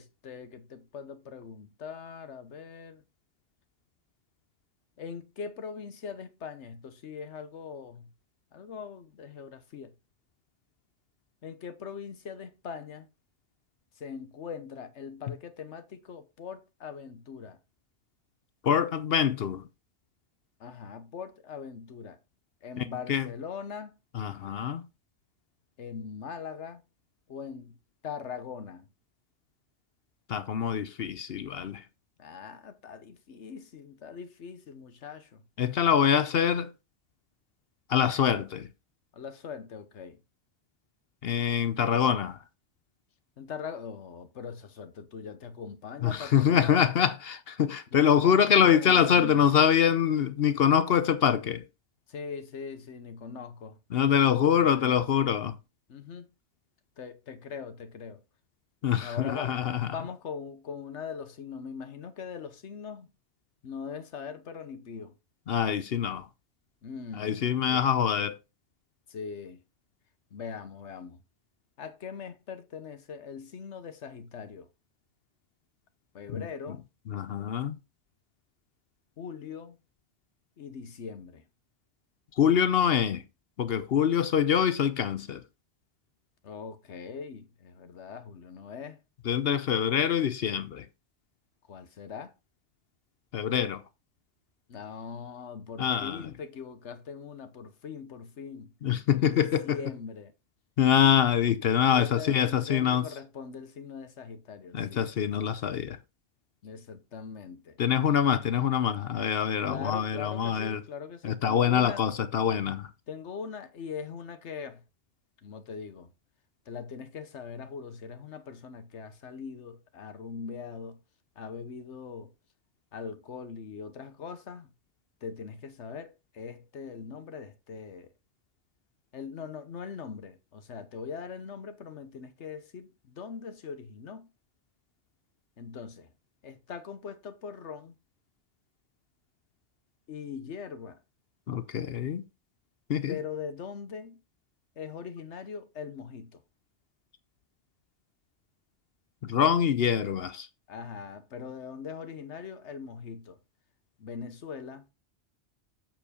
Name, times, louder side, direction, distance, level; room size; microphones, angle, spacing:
voice 1, 0.0-3.0 5.0-8.1 8.5-9.9 11.4-13.1 13.9-17.6 20.6-22.2 22.6-23.9 25.8-26.8 27.3-27.8 28.0-28.9 32.2-35.4 39.1-40.2 43.4-46.9 47.9-49.5 52.1-53.8 54.1-55.3 55.9-56.3 57.0-58.2 59.0-59.6 59.9-63.1 63.6-65.1 66.8-67.8 69.1-69.6 70.3-71.2 71.8-74.7 76.1-76.8 79.2-79.8 80.6-81.4 86.4-89.0 91.6-92.3 94.7-98.7 99.1-100.3 101.9-105.0 106.6-107.8 109.7-112.0 113.1-114.8 115.4-116.1 116.7-121.0 121.4-122.3 122.9-124.7 125.2-128.1 129.1-134.3 135.6-136.1 136.4-138.0 140.1-141.0 143.1-144.2 144.8-146.4 150.7-153.4 154.0-154.9, left 6 dB, 85° left, 1.3 m, -41 dB
voice 2, 18.6-19.6 22.8-23.3 24.1-24.9 30.3-31.8 35.6-36.7 37.9-38.7 41.2-42.4 46.0-51.6 53.9-55.6 58.8-59.9 65.5-66.3 67.2-68.4 76.3-76.5 77.1-77.8 82.4-83.2 83.6-85.4 89.3-90.9 93.3-93.8 95.8-96.3 98.8-99.8 100.8-103.1 104.7-106.0 107.8-110.8 111.2-112.9 141.5-142.2 142.9-143.2 149.2-150.5, left 8 dB, 65° left, 0.9 m, -25 dB
7.7 x 6.9 x 4.3 m
omnidirectional pair, 1.2 m